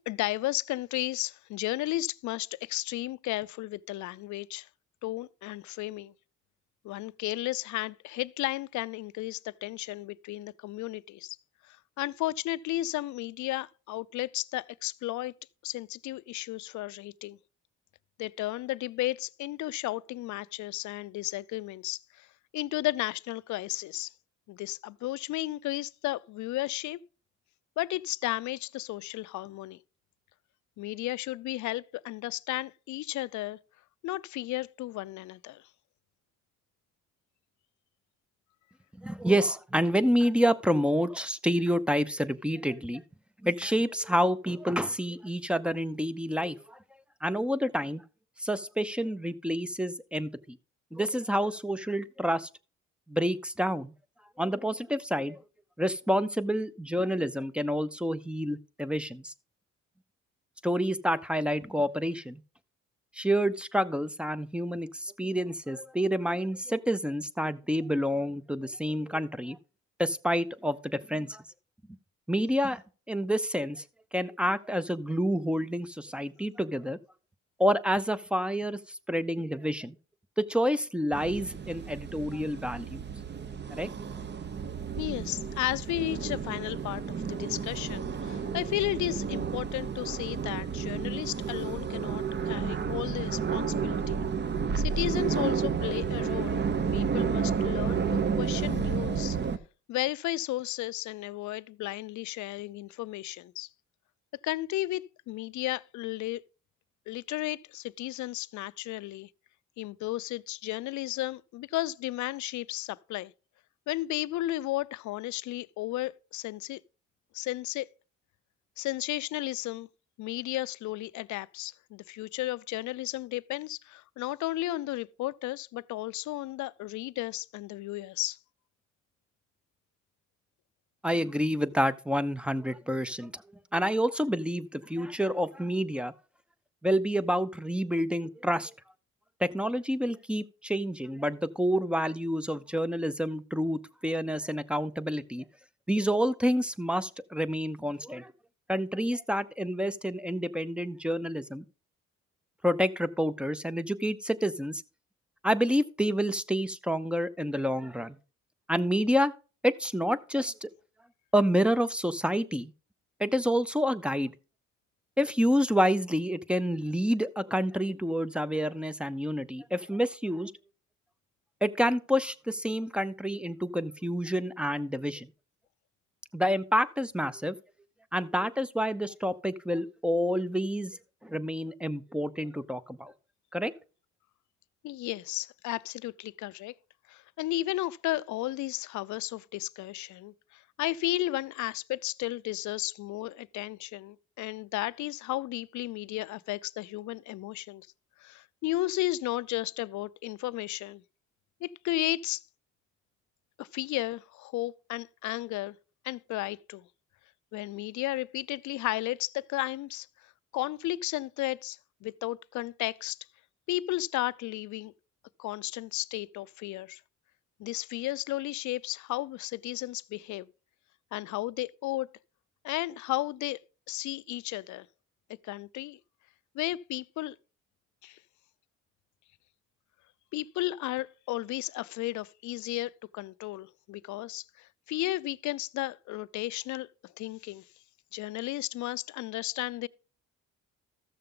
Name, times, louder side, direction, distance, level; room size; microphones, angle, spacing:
voice 1, 0.0-4.7 5.0-6.1 6.8-11.4 11.7-15.3 15.6-17.4 18.2-22.3 22.5-24.1 24.5-27.0 27.8-29.8 30.8-33.6 34.0-35.6 85.0-94.2 94.8-96.6 96.9-99.4 99.9-103.7 104.4-106.4 107.1-109.3 109.8-113.3 113.9-116.8 117.3-117.9 118.8-119.9 120.2-128.4 184.8-186.7 187.1-197.9 198.2-201.0 201.6-202.4 203.6-205.8 206.0-206.8 207.5-213.2 213.7-214.9 215.4-217.0 217.6-220.5 221.1-222.1 222.6-223.6 223.9-224.9 225.4-226.0 226.5-227.4 228.0-228.2 230.3-237.6 238.1-239.9, left 17 dB, 70° left, 0.4 m, -34 dB
voice 2, 39.0-43.0 43.4-46.8 47.2-48.0 48.4-50.6 50.9-52.5 53.1-53.9 54.4-55.4 55.8-59.3 60.6-62.4 63.1-69.6 70.0-71.4 72.3-72.8 73.1-73.8 74.1-77.0 77.6-80.0 80.4-83.0 83.7-83.9 84.2-84.3 131.0-133.4 133.7-136.1 136.8-138.7 139.4-145.4 145.9-148.3 148.7-151.6 152.6-154.8 155.4-158.2 158.7-159.3 159.6-160.7 161.3-162.7 163.2-164.3 165.2-170.5 171.6-175.3 176.3-177.6 178.1-181.0 181.2-183.1 183.5-183.7, equal, 5° right, 0.6 m, -28 dB
sound 1, 81.1-99.6, right 6 dB, 35° right, 0.7 m, -31 dB
14.0 x 6.8 x 3.7 m
cardioid pair, 90°, 30 cm